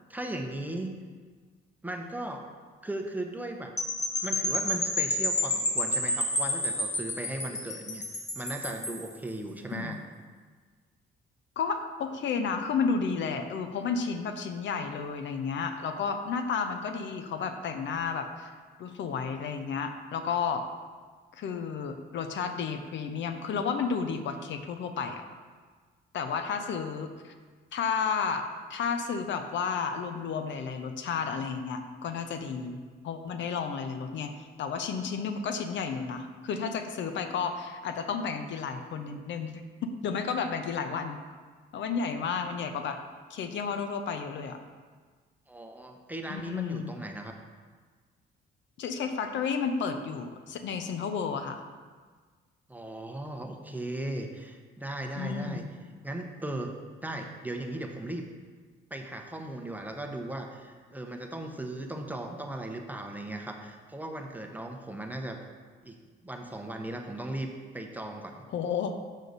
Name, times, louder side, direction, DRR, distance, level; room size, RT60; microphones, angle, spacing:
voice 1, 0.1-0.9 1.8-2.5 2.8-3.7 4.2-8.0 8.3-10.0 45.5-47.4 52.7-55.7 56.0-56.8 57.0-58.2 58.9-65.4 65.8-66.0 66.2-68.5, right 1 dB, 10° right, 3 dB, 0.8 m, -37 dB
sound 1, 3.8-9.1, left 2 dB, 35° left, 1.2 m, -30 dB
voice 2, 11.6-18.5 18.8-20.6 21.3-25.2 26.1-27.3 27.7-28.4 28.7-34.3 34.6-41.2 41.7-43.0 43.3-44.6 46.3-46.9 48.8-51.6 55.2-55.7 68.5-68.9, left 6 dB, 70° left, 7 dB, 0.6 m, -32 dB
6.5 x 6.3 x 4.0 m, 1.5 s
cardioid pair, 90°, 20 cm